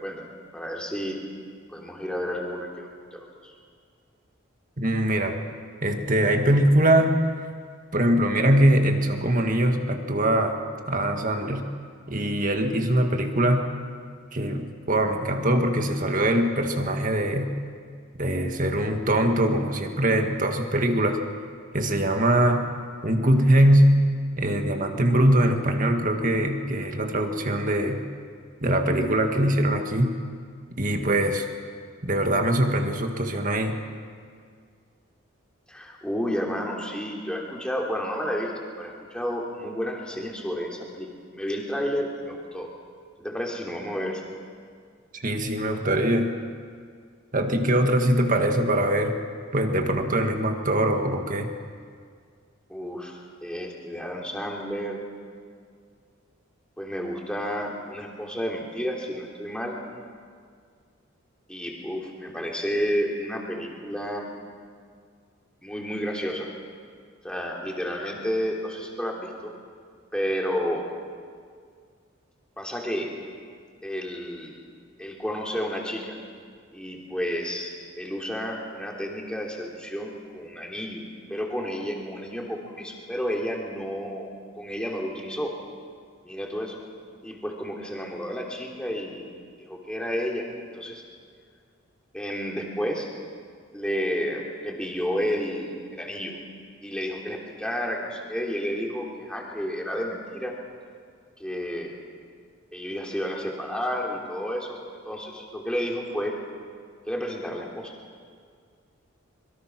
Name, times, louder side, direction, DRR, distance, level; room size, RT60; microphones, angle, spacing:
voice 1, 0.0-1.2 1.7-3.5 35.7-38.5 38.8-41.1 41.3-42.7 43.2-44.2 52.7-55.0 56.8-59.8 61.5-64.3 65.6-66.5 67.2-69.5 70.1-70.9 72.6-73.1 73.8-74.6 75.0-76.2 76.7-81.0 81.3-85.5 86.2-86.8 87.2-89.3 89.6-90.4 90.7-91.0 92.1-93.1 93.7-96.3 96.8-100.5 101.4-102.0 102.7-104.8 105.0-106.3 107.1-107.9, equal, 5° left, -1 dB, 3.0 m, -31 dB
voice 2, 4.8-5.4 5.8-7.2 7.9-10.6 10.9-11.7 12.1-13.7 14.3-17.5 18.2-21.2 21.7-22.7 23.0-24.0 24.4-28.0 28.6-30.2 30.8-31.5 32.0-33.8 45.2-46.4 47.3-49.2 49.5-51.5, right 1 dB, 40° right, 5 dB, 1.8 m, -22 dB
25.0 x 23.0 x 6.1 m, 2.1 s
head